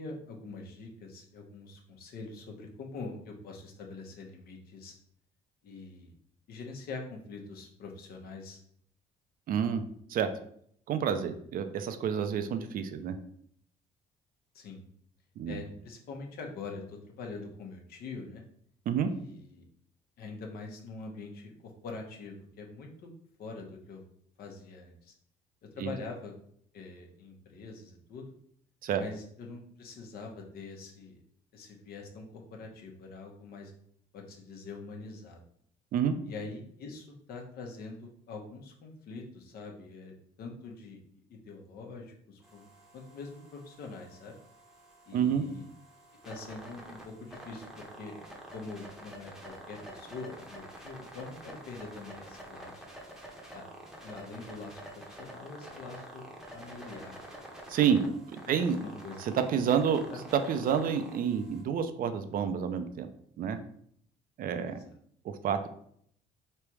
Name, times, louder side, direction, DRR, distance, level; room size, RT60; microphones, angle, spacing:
voice 1, 0.0-4.9 5.6-6.1 6.5-8.6 14.5-14.8 15.5-18.4 19.1-19.6 20.2-23.1 23.4-24.0 24.4-25.1 25.7-26.3 26.7-28.3 29.0-31.2 31.5-33.7 34.1-35.4 36.2-41.0 41.3-42.7 42.9-44.4 45.1-45.7 46.2-48.1 48.5-52.8 53.5-53.6 54.0-56.2 56.5-57.1 58.0-58.1 58.5-59.2 60.1-60.2 64.6-64.8, left 3 dB, 65° left, 1 dB, 1.0 m, -44 dB
voice 2, 9.5-9.8 10.1-10.3 10.9-13.2 15.4-15.6 18.9-19.1 25.8-25.9 28.8-29.0 35.9-36.1 45.1-45.4 57.7-58.8 59.2-60.0 60.3-63.1 63.4-63.6 64.4-64.8 65.4-65.7, right 7 dB, 55° right, 9 dB, 0.5 m, -29 dB
sound 1, 42.4-61.6, right 1 dB, 5° right, 0.9 m, -48 dB
3.3 x 3.0 x 4.7 m, 0.66 s
cardioid pair, 110°, 17 cm